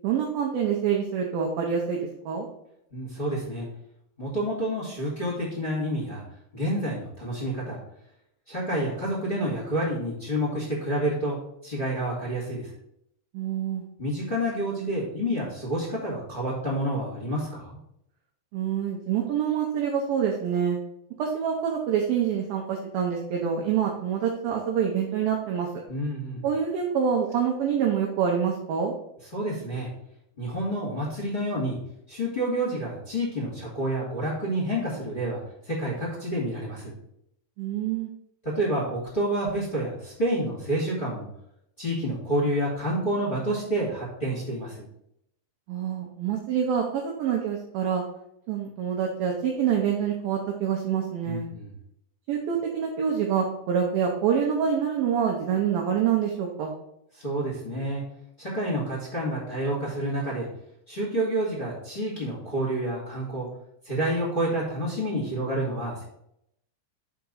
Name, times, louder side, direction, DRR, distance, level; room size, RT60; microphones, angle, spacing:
voice 1, 0.0-2.5 13.3-13.8 18.5-20.8 21.2-25.7 26.4-28.9 37.6-38.1 45.7-48.0 48.5-51.5 52.3-56.7, right 7 dB, 85° right, 0 dB, 2.1 m, -26 dB
voice 2, 2.9-3.6 4.2-6.2 6.5-7.8 8.5-11.4 11.6-12.7 14.0-17.8 25.9-26.4 29.3-29.9 30.4-31.8 32.1-36.9 38.4-41.3 41.8-44.9 51.2-51.7 57.1-58.0 58.4-60.5 60.9-63.5 63.8-66.0, right 1 dB, 15° left, -6 dB, 2.0 m, -29 dB
5.9 x 4.9 x 5.6 m, 0.77 s
omnidirectional pair, 5.5 m